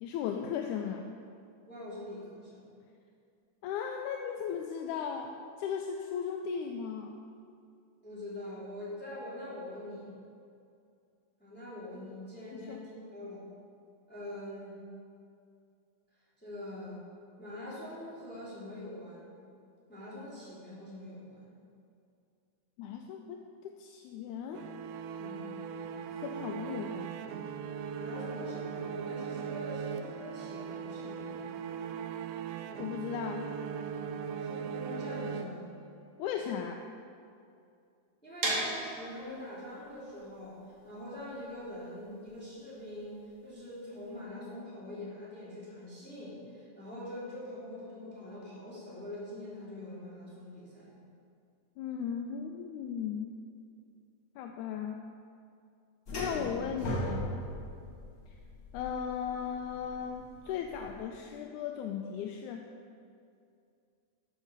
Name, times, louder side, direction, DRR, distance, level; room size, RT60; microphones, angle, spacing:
voice 1, 0.0-1.1 3.6-7.1 12.5-12.8 22.8-24.7 26.2-27.1 32.8-33.5 36.2-36.8 51.8-53.4 54.4-55.0 56.1-57.3 58.7-62.7, left 7 dB, 80° left, 3 dB, 2.0 m, -36 dB
voice 2, 1.6-2.7 8.0-10.1 11.4-13.4 14.1-14.8 16.4-17.0 17.4-19.3 19.9-21.5 25.1-25.5 27.9-31.4 34.4-35.8 38.2-40.6 40.8-50.9 56.3-56.5, left 1 dB, 5° left, -8 dB, 2.8 m, -44 dB
sound 1, 24.5-36.0, right 7 dB, 80° right, 2.1 m, -39 dB
sound 2, 38.4-44.2, right 1 dB, 45° right, 2.9 m, -38 dB
sound 3, 56.1-61.0, equal, 40° left, 1.5 m, -37 dB
12.5 x 6.7 x 6.6 m, 2.4 s
omnidirectional pair, 3.7 m